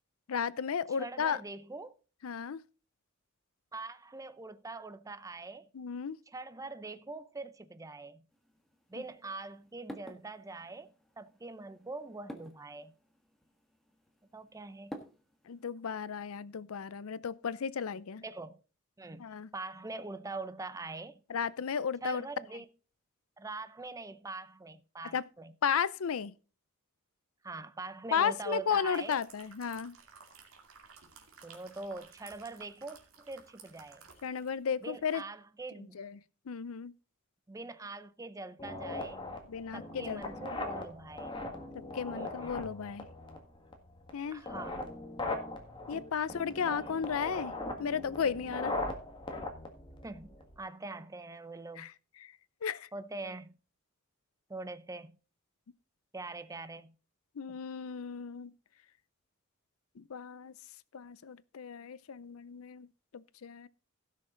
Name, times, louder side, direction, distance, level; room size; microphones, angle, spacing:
voice 1, 0.3-1.4 2.2-2.6 5.7-6.2 15.5-18.2 19.2-19.5 21.3-22.2 25.1-25.3 25.6-26.3 28.1-29.9 34.2-35.2 35.9-36.2 36.5-36.9 39.5-40.2 40.5-40.7 41.7-43.1 44.1-44.4 45.9-47.5 47.8-48.8 51.8-51.9 52.2-52.3 52.6-52.9 57.4-58.5 60.0-60.5 60.9-62.9 63.1-63.7, left 7 dB, 90° left, 0.5 m, -34 dB
voice 2, 0.9-1.9 3.7-5.7 6.3-8.3 8.9-12.9 14.3-15.0 18.2-18.6 19.0-21.2 22.0-22.7 23.4-25.5 27.4-29.2 31.4-34.0 34.8-36.0 37.5-39.2 39.7-41.4 42.1-42.6 44.3-44.9 50.0-51.9 52.9-53.6 54.5-55.2 56.1-57.0 57.5-57.6, right 3 dB, 15° right, 0.5 m, -43 dB
sound 1, 8.3-15.7, equal, ahead, 1.3 m, -52 dB
sound 2, 28.6-34.6 35.0-35.1, right 5 dB, 85° right, 2.4 m, -56 dB
sound 3, 38.6-50.6, left 2 dB, 25° left, 1.7 m, -40 dB
16.0 x 6.4 x 3.8 m
head